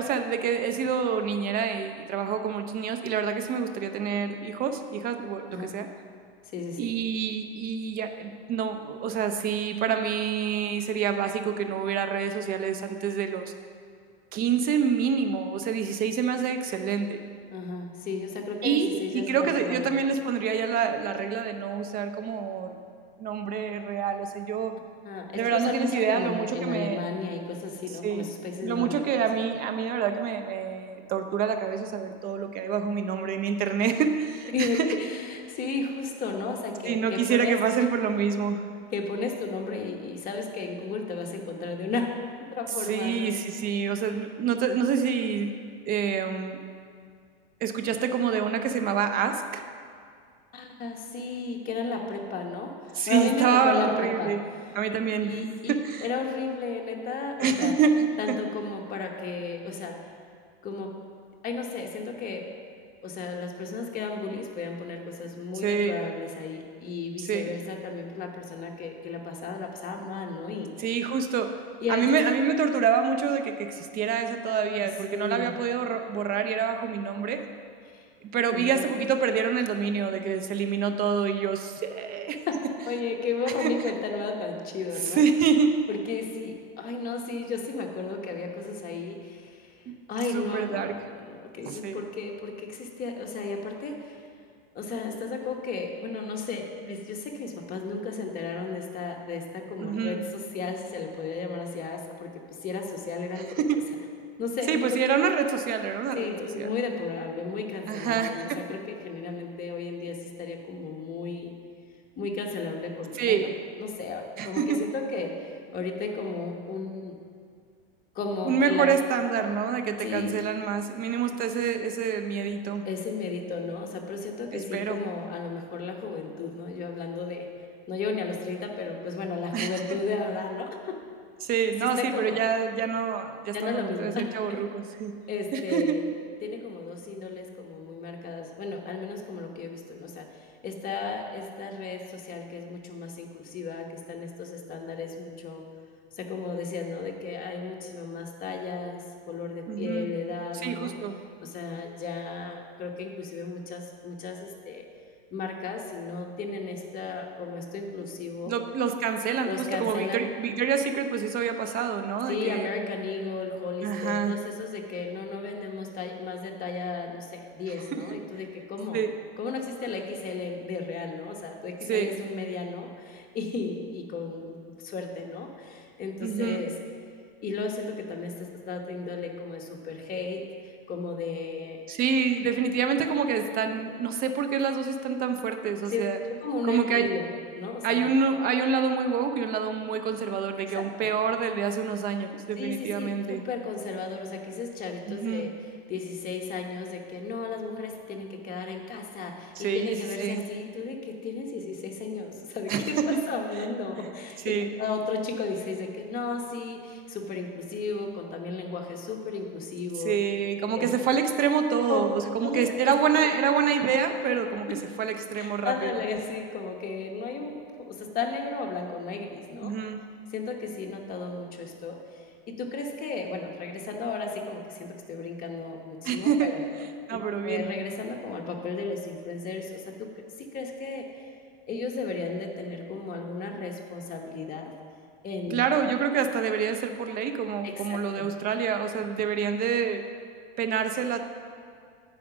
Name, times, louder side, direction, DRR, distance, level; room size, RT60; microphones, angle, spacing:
voice 1, 0.0-5.9 6.8-13.5 14.3-17.2 18.6-18.9 19.1-22.8 23.2-24.7 25.3-27.0 28.0-28.3 28.6-34.7 36.9-38.6 42.9-45.5 45.9-46.6 47.6-49.7 52.9-54.4 54.7-55.3 55.7-56.1 57.4-58.4 65.6-65.9 67.2-67.5 70.8-71.5 71.9-77.4 78.3-82.4 83.6-83.7 85.0-85.7 89.9-90.0 90.3-90.9 91.6-92.0 99.8-100.2 103.6-103.8 104.7-106.7 107.9-108.6 113.1-113.5 114.4-114.8 118.4-122.8 124.5-125.0 129.5-129.7 131.4-135.1 135.5-136.0 149.7-150.1 150.6-151.2 158.5-162.7 163.8-164.3 167.9-168.2 168.9-169.1 171.9-172.1 176.2-176.6 181.9-186.2 186.6-187.1 187.8-193.4 195.1-195.5 199.6-200.4 202.7-203.1 204.4-204.7 210.0-214.7 215.0-216.0 219.6-220.0 226.0-226.5 227.1-227.7 235.5-240.0 240.6-241.2, right 7 dB, 30° right, 7 dB, 0.6 m, -27 dB
voice 2, 6.5-6.8 17.5-19.9 25.0-29.2 34.5-37.6 38.9-42.1 42.5-43.3 50.5-54.3 55.2-57.7 58.2-59.9 60.6-61.0 61.4-62.5 63.0-70.7 71.8-72.1 75.1-75.5 77.9-78.1 78.5-78.9 82.9-85.2 85.9-89.7 90.1-94.2 94.7-103.7 104.4-105.0 106.1-111.5 112.2-113.5 113.8-117.2 118.1-118.9 120.0-120.4 122.8-127.5 127.9-130.9 131.8-132.4 133.5-134.2 134.5-134.6 135.3-136.0 136.4-145.6 146.1-150.9 151.4-154.8 155.3-158.5 159.4-160.3 162.3-169.0 169.4-176.7 177.4-180.4 180.9-181.8 185.9-186.0 186.3-187.3 187.5-188.1 190.7-191.1 192.6-195.5 195.9-204.4 204.8-210.2 210.7-210.9 211.9-212.1 212.4-212.6 215.4-217.5 217.8-219.7 220.3-226.6 227.4-231.1 231.7-234.7 235.2-235.6 237.6-238.3, left 4 dB, 30° left, 2 dB, 1.1 m, -34 dB
8.5 x 5.0 x 6.0 m, 2.2 s
hypercardioid pair, 115°, 31 cm